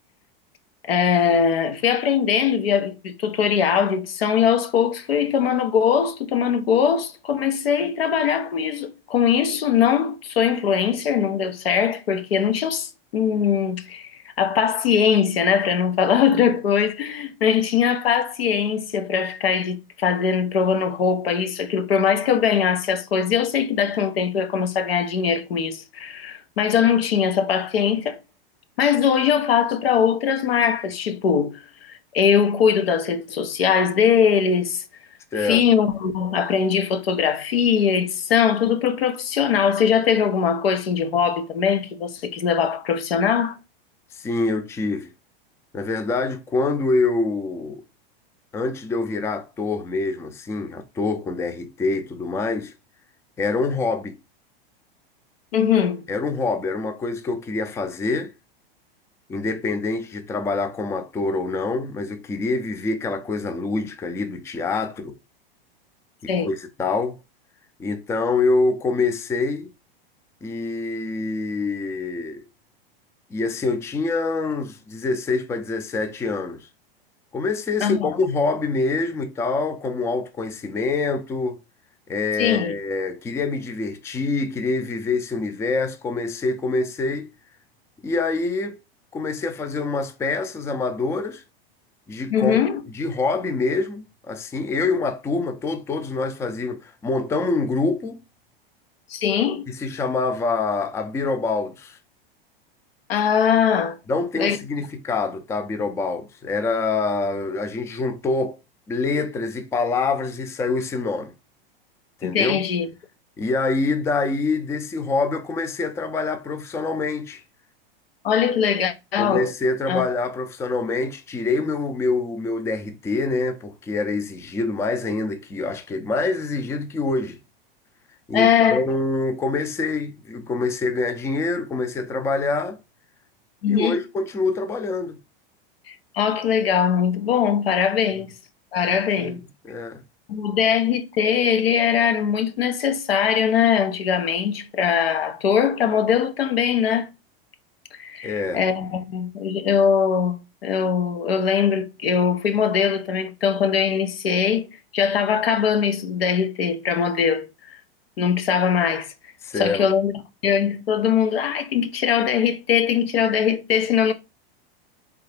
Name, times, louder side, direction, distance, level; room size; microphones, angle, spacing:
voice 1, 0.9-14.1 14.4-28.2 28.8-31.6 32.1-34.8 35.4-43.6 55.5-56.0 66.3-66.5 77.8-78.2 82.4-82.7 92.3-92.8 99.1-99.7 103.1-104.0 104.4-104.6 112.2-112.9 118.2-119.5 119.9-120.0 128.3-128.9 133.6-134.0 135.9-138.3 138.7-139.4 140.3-147.1 148.0-154.7 154.9-157.8 158.2-159.1 159.6-160.1 160.4-164.1, left 7 dB, 80° left, 0.8 m, -21 dB
voice 2, 35.3-35.6 44.1-45.1 45.7-47.8 48.5-52.7 53.4-54.2 56.1-58.3 59.3-65.1 66.2-67.2 67.8-69.7 70.4-72.4 73.3-76.7 77.3-81.6 82.1-87.3 88.0-88.8 89.1-91.4 92.1-92.6 92.9-98.2 99.7-102.0 104.1-108.6 108.9-111.3 112.2-112.6 113.4-117.4 119.2-127.4 128.3-132.8 133.7-135.2 139.2-139.4 139.6-140.0 148.2-148.6 159.4-159.9, left 3 dB, 10° left, 0.4 m, -25 dB
3.8 x 3.4 x 3.3 m
hypercardioid pair, 110°, 29 cm